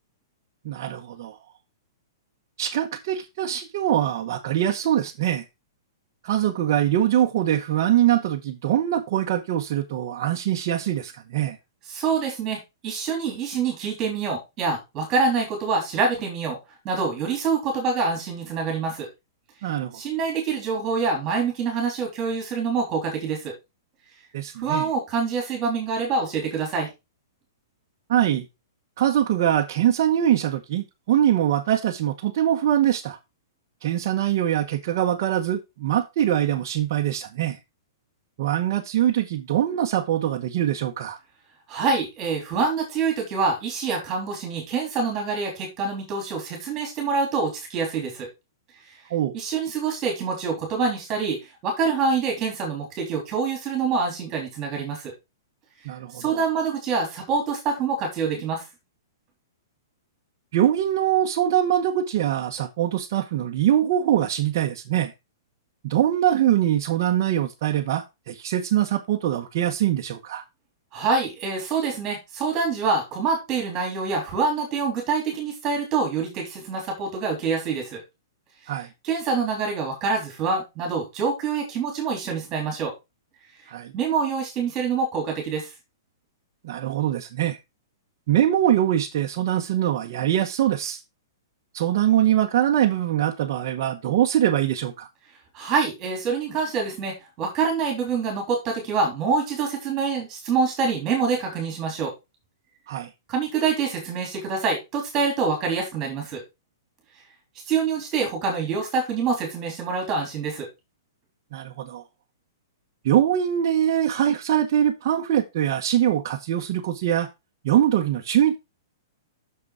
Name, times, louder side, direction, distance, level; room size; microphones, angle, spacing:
voice 1, 0.6-1.4 2.6-5.4 6.2-11.6 19.6-20.0 24.3-24.9 28.1-28.5 29.0-33.2 33.8-37.6 38.4-41.2 49.1-49.4 55.8-56.4 60.5-65.1 65.8-70.4 78.7-78.9 83.7-83.9 86.6-87.6 88.3-91.0 91.7-95.1 102.9-103.1 111.5-112.0 113.0-117.3 117.6-118.5, right 11 dB, 35° right, 1.0 m, -23 dB
voice 2, 11.9-16.6 16.8-19.1 19.9-23.5 24.6-26.9 41.7-48.3 49.3-55.1 56.1-58.6 70.9-78.0 79.0-82.9 83.9-85.7 95.5-102.1 103.3-106.4 107.7-110.7, right 5 dB, 15° right, 3.3 m, -26 dB
6.7 x 6.6 x 4.9 m
hypercardioid pair, 180°, 2 cm